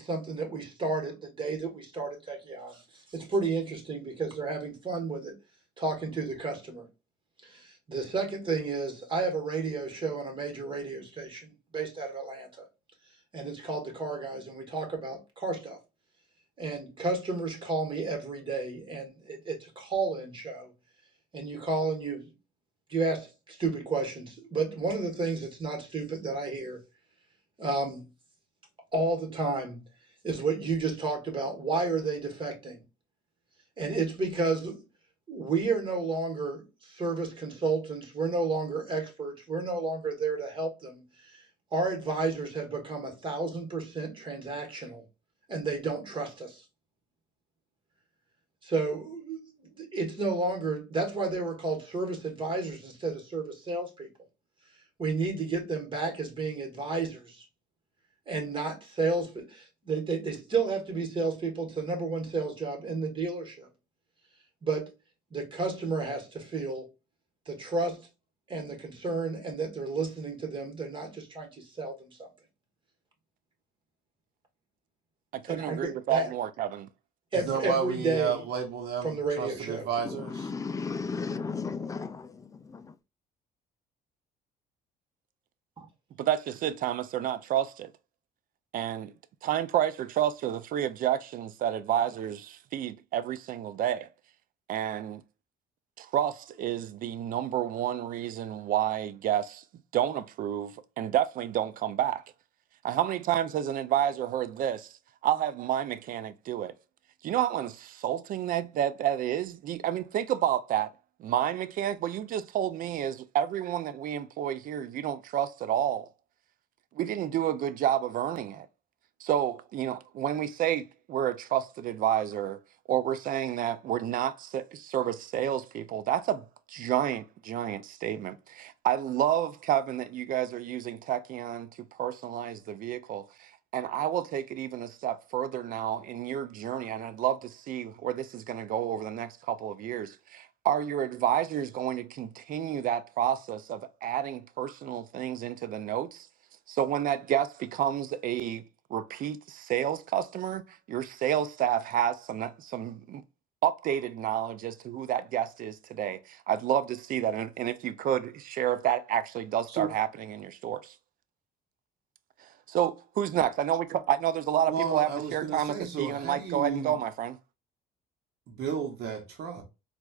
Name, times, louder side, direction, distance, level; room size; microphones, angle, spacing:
voice 1, 0.0-5.4 5.8-6.9 7.4-12.6 13.3-15.8 16.6-20.7 21.3-22.3 22.9-26.8 27.6-28.1 28.9-29.8 30.2-32.8 33.8-34.8 35.3-41.4 41.7-45.0 45.5-46.6 48.6-54.1 55.0-57.4 58.3-63.7 64.6-64.9 65.3-66.9 67.5-68.1 68.5-72.3 75.5-76.3 77.3-78.4 79.0-79.9 85.8-85.9, right 3 dB, 30° right, 1.4 m, -32 dB
voice 2, 75.3-76.9 86.2-87.9 88.7-89.1 89.4-94.1 94.7-95.2 96.0-99.6 99.9-102.2 102.8-104.9 105.2-106.7 107.2-110.9 111.2-116.1 117.0-118.7 119.2-122.6 122.9-146.3 146.7-148.6 148.9-153.2 153.6-160.9 162.4-167.4, right 11 dB, 55° right, 0.4 m, -30 dB
voice 3, 77.3-80.3 159.7-159.9 164.7-167.0 168.5-169.6, right 7 dB, 75° right, 0.9 m, -32 dB
voice 4, 80.0-83.0, left 4 dB, 20° left, 0.4 m, -35 dB
4.2 x 2.4 x 2.3 m
cardioid pair, 110°, 17 cm